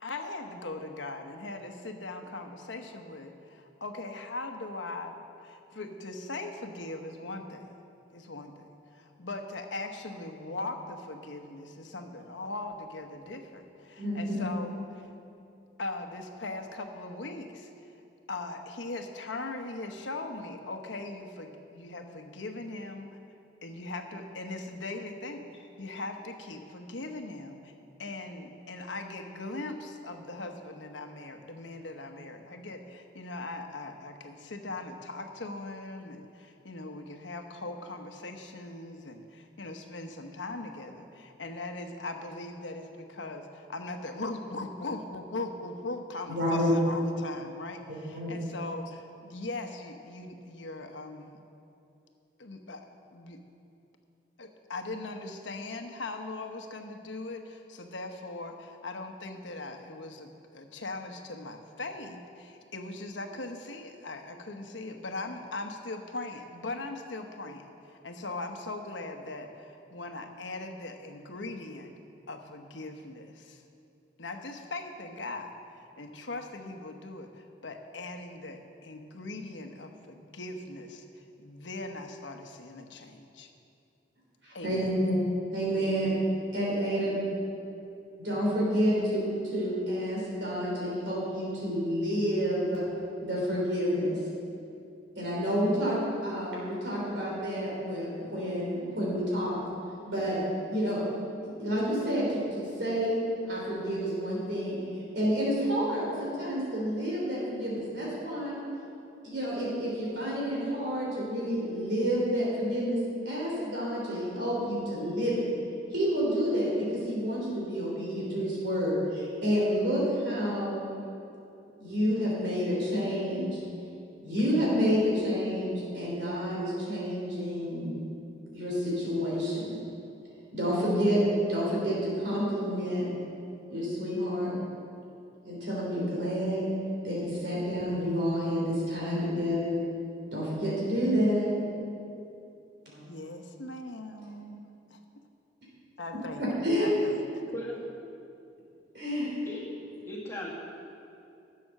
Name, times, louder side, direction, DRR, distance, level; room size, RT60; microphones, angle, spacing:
voice 1, 0.0-5.1 5.4-7.7 8.1-15.1 15.8-17.9 18.3-23.1 23.6-27.7 28.0-51.4 52.4-52.8 53.1-53.4 54.4-71.9 72.3-73.6 74.2-83.5 84.5-84.9 85.8-86.1 143.1-145.0 146.0-147.5, left 2 dB, 90° left, 5 dB, 1.1 m, -40 dB
voice 2, 14.0-14.4 46.4-46.7 48.1-48.3 84.4-85.2 85.5-86.1 86.5-87.2 88.2-92.8 93.2-94.2 95.2-96.0 96.2-99.6 100.1-100.4 100.7-101.0 101.6-103.2 103.4-104.8 105.2-108.6 109.2-113.0 113.3-115.5 115.9-120.8 121.8-123.6 124.2-127.9 128.5-129.7 130.5-131.2 131.4-133.0 133.7-134.5 135.5-136.6 137.0-139.8 140.3-141.5 142.9-143.0 146.6-146.9 148.9-149.3, equal, 65° right, -5 dB, 3.3 m, -29 dB
voice 3, 147.5-147.8 149.4-149.6 150.0-150.5, left 1 dB, 15° left, -5 dB, 2.0 m, -37 dB
12.0 x 7.8 x 6.5 m, 2.7 s
head